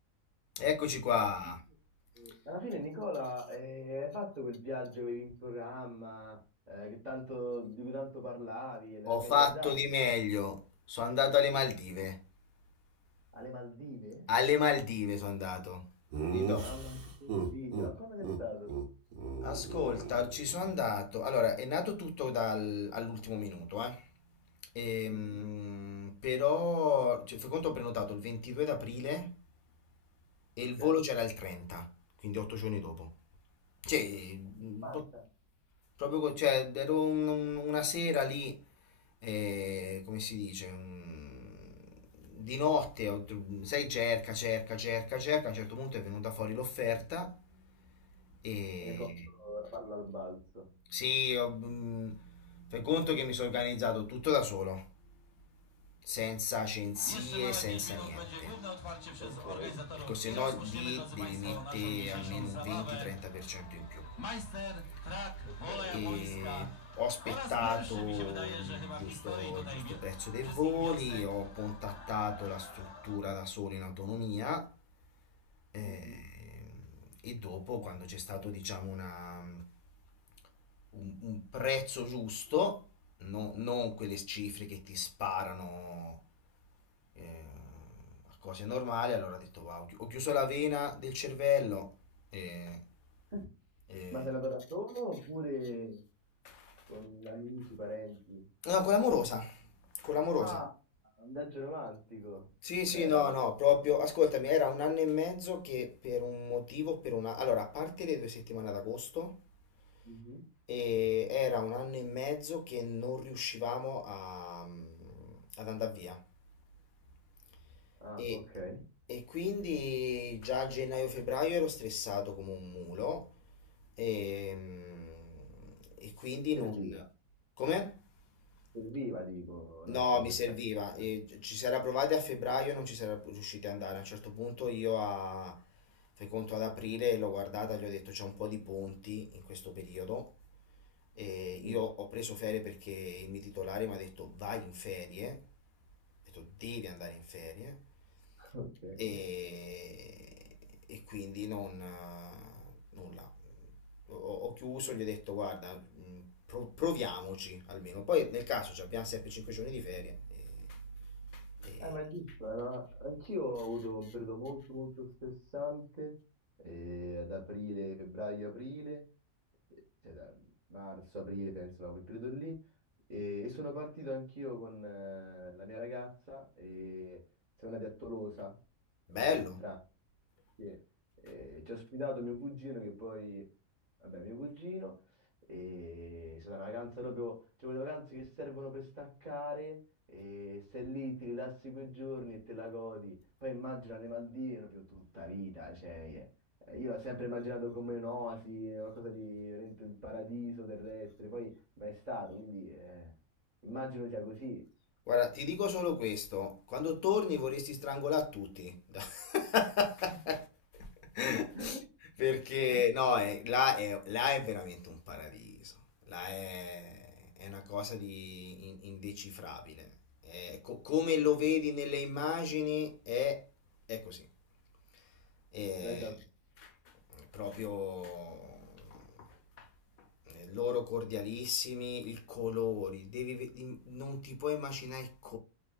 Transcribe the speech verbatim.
Eccoci qua. Alla fine, Nicola, eh, hai fatto quel viaggio che avevi in programma, eh, che tanto, di cui tanto parlavi, ed hai Ho fatto di organizzato meglio. Sono andato alle Maldive. alle Maldive? Alle Maldive sono andato. Di no. Mamma mia, che figo. Come sei stato? Ascolta, ci sono andato. Allora, è nato tutto dal- all'ultimo minuto, eh. Ehm, però, cioè, fai conto ho prenotato il ventidue d'aprile e il Ok? volo c'era il trenta, quindi otto giorni dopo. Cioè, un po'- Basta. proprio, co- cioè, ero un- un- una sera lì, eh, come si dice, un- di notte, ho- sai, cerca, cerca, cerca, cerca, a un certo punto è venuta fuori l'offerta Hai e colto la palla al balzo. sì, ho- mm, fai conto che mi sono organizzato tutto da solo, senza censie, senza niente. Ok. Perché se no lì devi mettere almeno un venti trenta per cento in più. Ok. E ho aspettato il giusto, il giusto prezzo dei voli, ho contattato la struttura da solo in autonomia Mhm. eh, e dopo quando c'è stato diciamo una, un, un prezzo giusto, no- non quelle cifre che ti sparano eh, a cose normali, allora ho detto wow, ho chiuso la vena del cervello e, Ma sei e- andato da solo oppure con amici, parenti? no, con l'amorosa, con l'amorosa. Ah, un viaggio romantico. Sì, sì, no, Bello. no, proprio, ascoltami, era un anno e mezzo che per un motivo, o per una... Allora, a parte le due settimane ad agosto, Mhm. e era un anno e mezzo che non riuscivamo a- ad andare via. Ah, E, ok. e quindi già a gennaio-febbraio ero stressato come un mulo e, e quindi non... Serviva. Come? Serviva, dico, un No, attimo mi per capire. serviva. E ci si era provati a febbraio e non ci si era riusciti ad andare. A un certo punto io a... Fai conto ad aprile l'ho guardata, gli ho detto c'è un po' di ponti in questo periodo. E io Mhm. ho preso ferie perché il mio titolare mi ha detto vai in ferie. Ho detto devi andare in ferie. Ok. E, e quindi non... nulla. Ho, ho chiuso, gli ho detto guarda, mh, pro- proviamoci almeno. Poi nel caso ci abbiamo sempre cinque giorni di ferie. E, Eh, ma è e- giusto, eh, no? Anch'io ho avuto un periodo molto molto stressante eh, ad aprile, febbraio, aprile, eh, cioè da marzo, aprile, penso, no, quel periodo lì, e, e sono partito anch'io con eh, la mia ragazza e siamo andati a Tolosa, eh, in Bello. Francia, che eh, ci ha ospitato mio cugino, che poi, vabbè, mio cugino, e è stata una vacanza proprio, cioè quelle vacanze che servono per staccare, e stai lì, ti rilassi quei giorni e te la godi. Poi immagina le Maldive proprio tutta vita, cioè, eh, io ho sempre immaginato come un'oasi, qualcosa di veramente un paradiso terrestre, poi mai stato, quindi eh, immagino sia così. Guarda, ti dico solo questo. Quando torni vorresti strangolare tutti. Perché no, è- là, è, là è veramente un paradiso. Là è, è una cosa di in- indecifrabile. È co- come lo vedi nelle immagini è, è così. Eh, È già- proprio eh, loro cordialissimi, i colori, devi, ve- non ti puoi immaginare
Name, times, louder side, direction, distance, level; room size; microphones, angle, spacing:
voice 1, 0.6-1.6 9.1-10.6 10.9-12.2 14.3-15.8 16.2-16.7 19.4-24.1 24.7-29.3 30.6-31.9 32.2-33.1 33.8-35.0 36.0-38.6 39.2-41.8 42.2-49.3 50.9-54.9 56.0-58.7 60.1-64.0 65.9-74.7 75.7-76.9 77.2-79.6 80.9-82.8 83.2-86.2 87.2-91.9 92.3-92.8 93.9-94.3 96.4-96.7 98.6-99.6 99.9-100.6 102.6-109.4 110.7-116.2 118.2-118.4 119.1-123.3 124.0-127.0 127.6-127.9 129.9-135.6 136.2-140.3 141.2-145.4 146.3-147.8 149.0-150.3 150.9-153.3 154.1-156.2 156.5-160.8 161.3-161.9 179.1-179.6 205.1-210.5 211.1-211.8 212.2-215.7 216.1-219.9 220.2-223.4 223.9-224.3 225.5-226.1 226.6-226.7 227.1-229.3 229.6-229.7 230.3-235.4, left 7 dB, 90° left, 1.0 m, -34 dB
voice 2, 2.1-6.4 6.7-9.8 13.3-14.3 16.6-18.7 25.1-25.2 30.6-31.1 34.8-35.2 48.8-49.1 49.3-50.7 59.2-59.8 65.7-66.0 75.8-76.2 93.3-93.5 94.1-96.0 96.9-98.5 100.4-100.7 101.2-102.5 102.9-103.3 110.0-110.4 118.0-118.8 126.6-127.1 128.7-130.3 130.9-131.0 141.6-141.8 148.4-149.2 161.8-166.2 166.6-169.0 169.7-170.4 170.7-172.6 173.1-177.2 177.6-178.5 179.1-179.7 180.6-180.8 181.2-183.5 184.0-185.0 185.5-189.8 190.1-196.3 196.7-203.1 203.6-204.6 211.5-211.8 212.7-212.8 225.8-226.2, left 1 dB, 45° right, 0.6 m, -41 dB
Laughter, 16.1-17.9 18.2-18.4 18.7-18.8 19.1-20.7, right 6 dB, 85° right, 1.1 m, -36 dB
sound 1, 57.0-73.2, left 4 dB, 65° left, 0.7 m, -43 dB
2.8 x 2.3 x 2.2 m
omnidirectional pair, 1.4 m